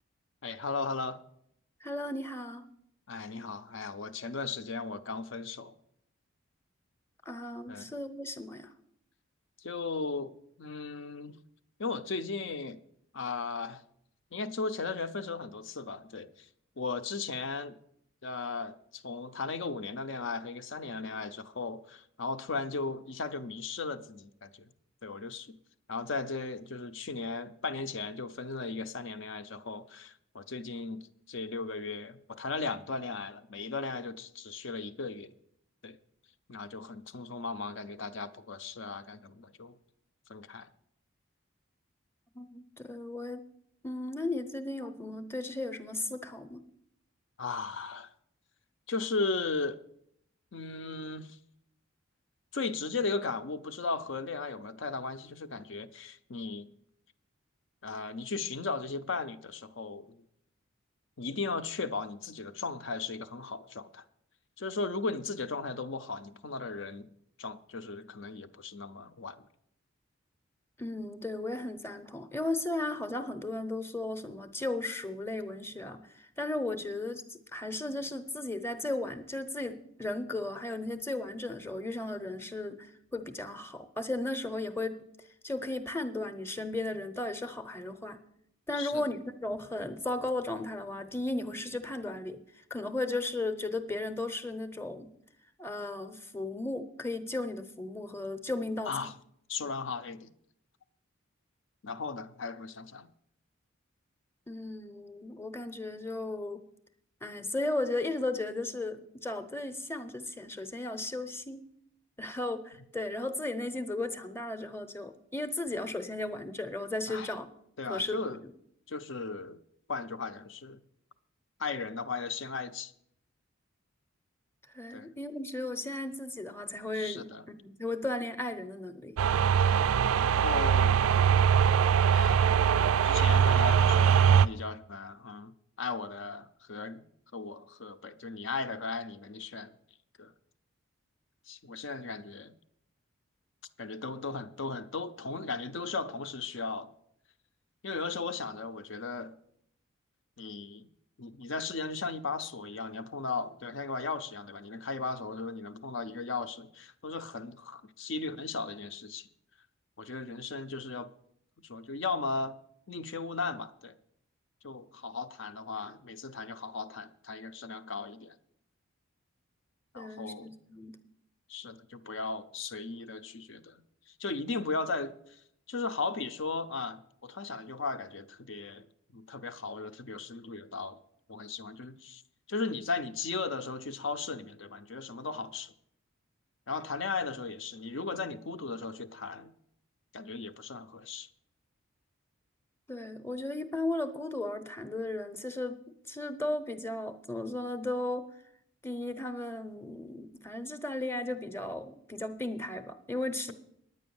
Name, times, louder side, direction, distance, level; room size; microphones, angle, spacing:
voice 1, 0.4-1.2 3.1-5.7 7.7-7.9 9.6-11.4 11.8-12.8 13.1-13.8 14.3-16.5 16.8-17.8 18.2-24.7 25.0-25.6 25.9-35.3 35.8-36.0 36.5-39.8 40.3-40.7 47.4-48.1 48.9-49.8 50.5-51.4 52.5-56.7 57.8-60.2 61.2-64.0 64.6-67.1 67.4-69.4 88.7-89.0 98.8-99.1 99.5-100.3 101.8-103.1 117.1-117.3 117.8-118.4 118.9-119.6 119.9-120.8 121.6-122.9 124.9-125.1 126.9-127.4 129.6-129.9 130.2-131.0 132.1-132.6 133.0-137.0 137.3-139.7 140.2-140.3 141.5-142.5 143.8-146.9 147.8-149.4 150.4-150.9 151.2-159.3 160.0-161.1 161.6-162.6 162.9-163.9 164.6-168.4 169.9-170.5 171.5-173.8 174.2-175.4 175.7-178.9 179.1-181.0 181.3-182.2 182.5-185.7 186.7-189.5 190.1-191.3, left 4 dB, 65° left, 0.6 m, -36 dB
voice 2, 1.8-2.6 7.3-8.7 42.3-43.4 43.8-46.6 70.8-85.0 85.4-88.2 88.7-92.4 92.7-95.1 95.6-99.0 104.5-106.6 107.2-111.6 112.2-117.5 117.8-118.5 124.7-129.2 169.9-171.0 192.9-198.3 198.8-203.5, left 2 dB, 10° left, 0.7 m, -35 dB
sound 1, 129.2-134.5, right 8 dB, 85° right, 0.4 m, -22 dB
9.8 x 9.4 x 7.0 m
head